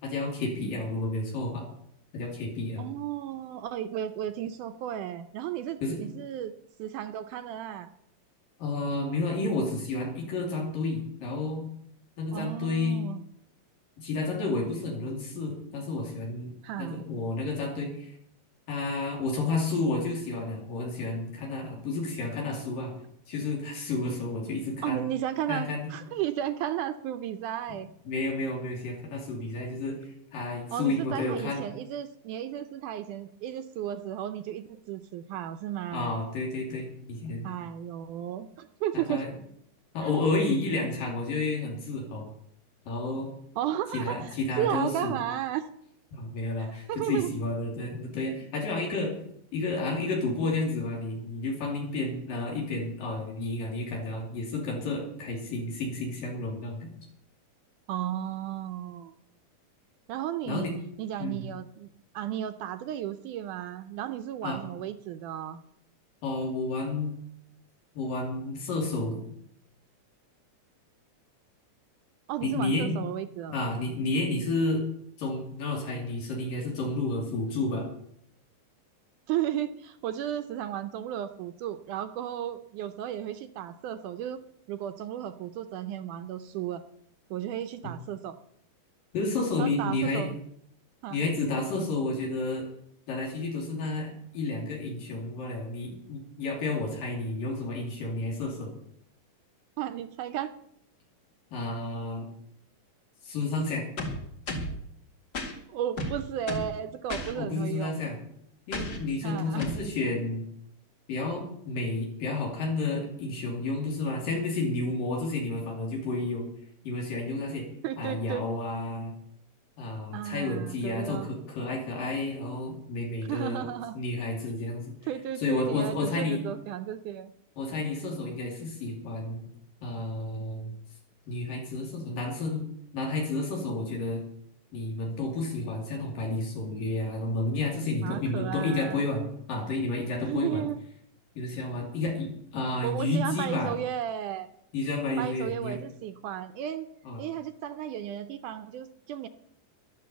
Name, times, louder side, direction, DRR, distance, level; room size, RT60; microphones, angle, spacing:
voice 1, 0.0-1.7 2.1-2.9 5.8-6.0 8.6-11.7 12.2-13.0 14.0-18.1 18.7-22.9 23.3-25.1 25.5-25.9 28.1-31.6 35.9-37.5 38.9-39.3 39.9-42.3 42.9-43.3 43.9-45.2 46.1-49.1 49.5-56.9 60.5-60.7 61.2-61.4 64.4-64.6 66.2-67.1 68.0-69.2 72.4-73.0 73.5-74.8 75.2-77.9 87.8-87.9 89.1-90.3 91.1-92.7 93.1-98.7 101.5-102.3 103.2-103.9 107.4-108.2 108.7-110.4 111.1-116.5 116.8-117.7 118.0-119.1 119.8-123.7 123.9-124.9 125.4-126.4 127.6-129.5 129.8-130.7 131.3-132.6 132.9-134.2 134.7-140.6 141.4-143.7 144.7-145.8 147.0-147.2, left 2 dB, 80° left, -1 dB, 4.6 m, -31 dB
voice 2, 2.8-7.9 12.3-13.2 16.6-17.0 24.8-27.9 30.7-36.2 37.4-39.2 40.0-40.1 43.6-45.7 46.6-47.3 57.9-59.1 60.1-60.7 61.0-61.9 62.1-65.6 72.3-73.6 79.3-84.4 84.7-86.8 87.3-88.4 89.6-90.4 91.0-91.3 99.8-100.5 105.7-108.0 109.2-109.7 117.8-118.4 120.1-121.3 123.3-124.0 125.1-127.3 138.0-139.0 140.3-140.8 142.8-144.5 145.2-146.9 147.2-149.3, right 11 dB, 75° right, 10 dB, 2.0 m, -34 dB
crunchy distorted electronic drums, 104.0-104.8 105.3-105.5 106.0-106.7 107.1-107.3 108.7-109.0 109.6-109.8, left 1 dB, 35° left, 2.1 m, -33 dB
12.5 x 11.5 x 7.1 m, 0.71 s
omnidirectional pair, 3.9 m